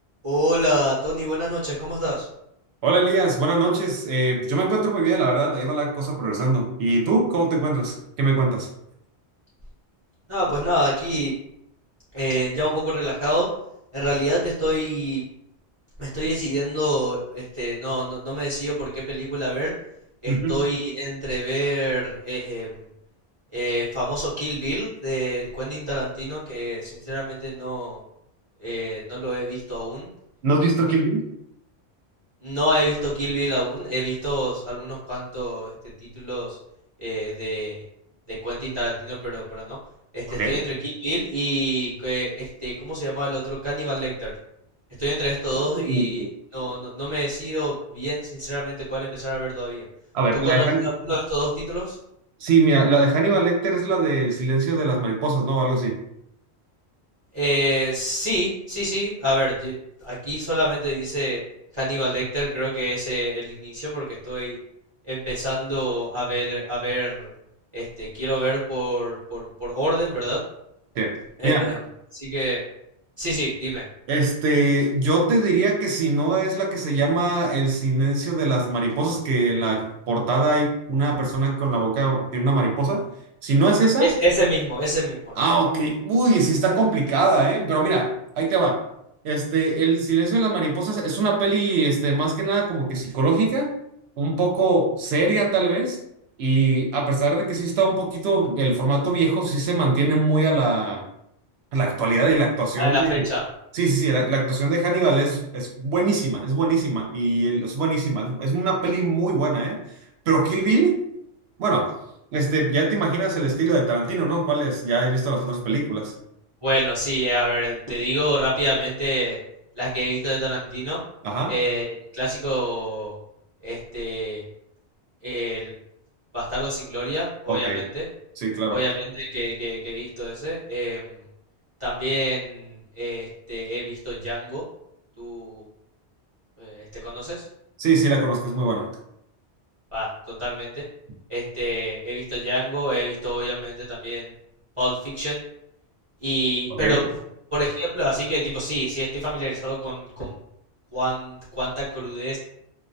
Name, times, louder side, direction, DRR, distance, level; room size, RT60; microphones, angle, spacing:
voice 1, 0.2-2.3 10.3-11.3 12.1-13.5 13.9-15.2 16.0-19.7 20.2-22.8 23.5-28.0 28.6-30.1 32.4-35.7 36.0-36.6 37.0-37.8 38.3-39.8 40.1-44.3 45.0-46.2 46.5-49.8 50.3-51.9 57.3-59.7 60.0-61.4 61.7-64.6 65.1-67.3 67.7-70.4 71.4-71.8 72.1-72.6 73.2-73.8 84.0-85.4 102.3-102.4 102.8-103.4 116.6-119.4 119.7-121.0 121.5-123.1 123.6-124.4 125.2-125.7 126.3-128.1 128.7-131.1 131.8-134.6 135.2-135.6 136.6-137.5 139.9-140.1 140.4-140.8 141.3-144.3 144.8-145.4 146.2-147.0 147.5-150.4 150.9-152.4, right 1 dB, 30° right, -10 dB, 0.7 m, -26 dB
voice 2, 2.8-8.7 20.3-20.6 30.4-31.2 40.3-40.6 45.7-46.3 50.1-50.9 52.4-56.0 71.0-71.2 71.4-71.7 74.1-83.1 83.4-84.1 85.4-88.8 89.2-93.7 94.2-96.0 96.4-101.0 101.7-103.2 103.7-109.8 110.3-111.0 111.6-111.9 112.3-116.1 121.2-121.5 127.5-127.8 128.4-128.8 137.8-138.9 146.7-147.1, right 3 dB, 75° right, 1 dB, 0.8 m, -22 dB
2.3 x 2.1 x 2.6 m, 0.77 s
omnidirectional pair, 1.1 m